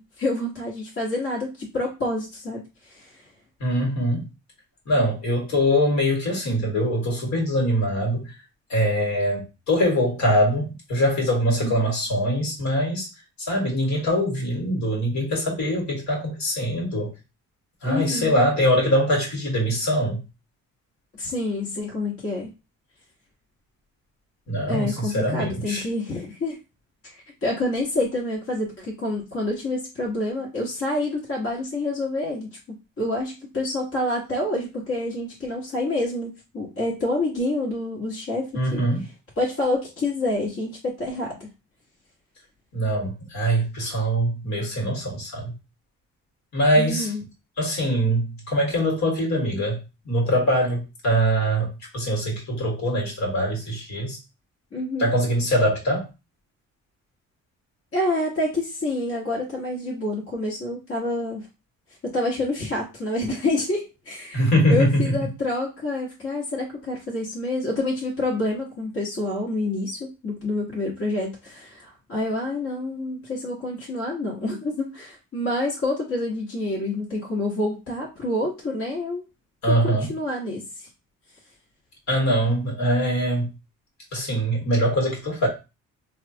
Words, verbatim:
ter vontade de fazer nada de propósito, sabe? Uhum. Não, eu tô meio que assim, entendeu? Eu tô super desanimado, é, tô revoltado, eu já fiz algumas reclamações, mas, sabe, ninguém tá ouvindo, ninguém quer saber o que que tá acontecendo. Ai, sei Uhum. lá, tem hora que dá vontade de pedir demissão. Sim, sei como é que é. Não, É complicado, tem sinceramente. que. Pior que eu nem sei também o que fazer, porque com- quando eu tive esse problema, eu saí do trabalho sem resolver ele. Tipo, eu acho que o pessoal tá lá até hoje, porque é gente que não sai mesmo. Tipo, é tão amiguinho do, do chefe que Uhum. tu pode falar o que quiser, a gente vai estar errada. Não, ai, pessoal meio sem noção, sabe? Mas, Uhum. assim, como é que anda a tua vida, amiga? No trabalho, tá? Tipo assim, eu sei que tu trocou, né, de trabalho esses dias. Tá Uhum. conseguindo se adaptar? É, até que sim, agora tá mais de boa. No começo eu tava. Eu tava achando chato, na verdade. Eu fiz a troca, eu fiquei, ah, será que eu quero fazer isso mesmo? Eu também tive problema com o pessoal no início do, do meu primeiro projeto. Aí eu, ai, não, não sei se eu vou continuar, não. Mas como eu tô precisando de dinheiro e não tem como eu voltar pro outro, né? Eu vou Aham. continuar nesse. Ah, não. É, assim, melhor coisa que tu faz.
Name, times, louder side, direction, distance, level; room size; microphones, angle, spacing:
voice 1, 0.0-3.2 11.6-11.9 17.8-18.4 21.2-22.5 24.7-26.5 27.0-32.5 33.0-38.9 39.4-41.4 46.8-47.2 54.7-55.1 57.9-61.4 62.0-64.4 64.7-79.2 79.8-80.9, left 2 dB, 50° left, 1.2 m, -27 dB
voice 2, 3.6-4.2 4.9-8.3 8.7-13.1 13.5-17.1 17.8-20.2 24.5-25.8 38.5-39.0 42.7-45.5 46.5-47.1 47.6-49.8 50.0-54.2 55.0-56.1 64.3-65.1 79.6-80.1 82.1-83.5 84.1-85.5, equal, 65° left, 1.6 m, -23 dB
3.5 x 2.2 x 2.7 m
cardioid pair, 90°, 30 cm